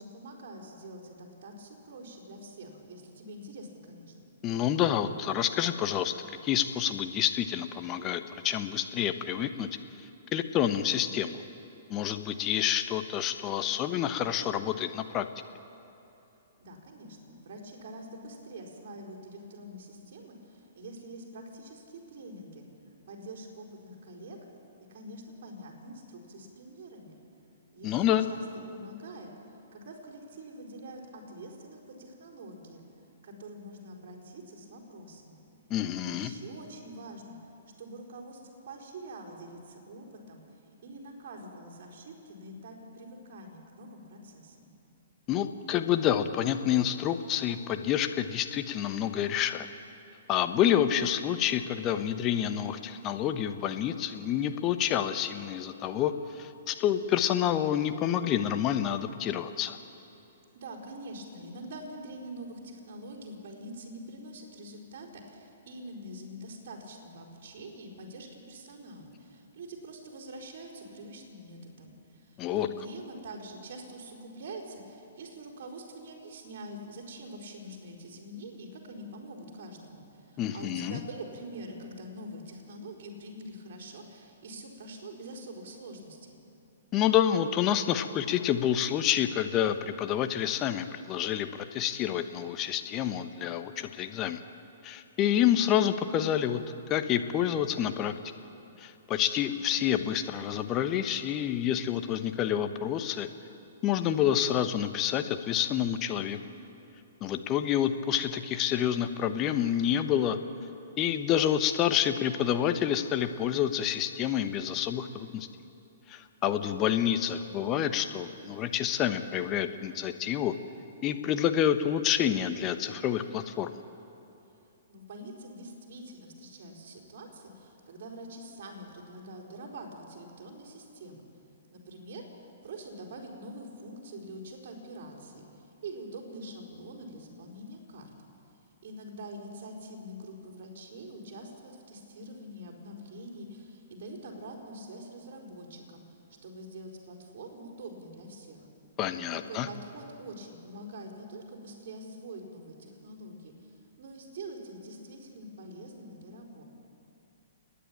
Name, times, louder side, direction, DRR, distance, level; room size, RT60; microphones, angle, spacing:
voice 1, 0.0-4.1 16.6-22.6 23.1-24.4 24.9-27.2 27.7-28.4 28.7-29.3 29.7-32.8 33.2-35.4 36.0-37.4 37.8-40.4 40.8-44.7 60.5-86.3 124.9-131.3 131.7-132.3 132.6-138.1 138.8-146.2 146.4-148.7 149.3-156.6, right 1 dB, 50° right, -4 dB, 4.5 m, -45 dB
voice 2, 4.4-6.1 6.4-9.7 10.3-11.4 11.9-15.3 27.8-28.2 35.7-36.3 45.3-49.7 50.3-59.8 72.4-72.7 80.4-81.0 86.9-94.4 94.8-96.6 96.9-98.1 98.8-103.3 103.8-106.4 107.2-110.4 111.0-115.5 116.1-120.5 121.0-123.8 149.0-149.7, left 10 dB, 30° left, 8 dB, 1.1 m, -28 dB
29.5 x 10.0 x 8.8 m, 2.9 s
figure-of-eight pair, 120°, 0 cm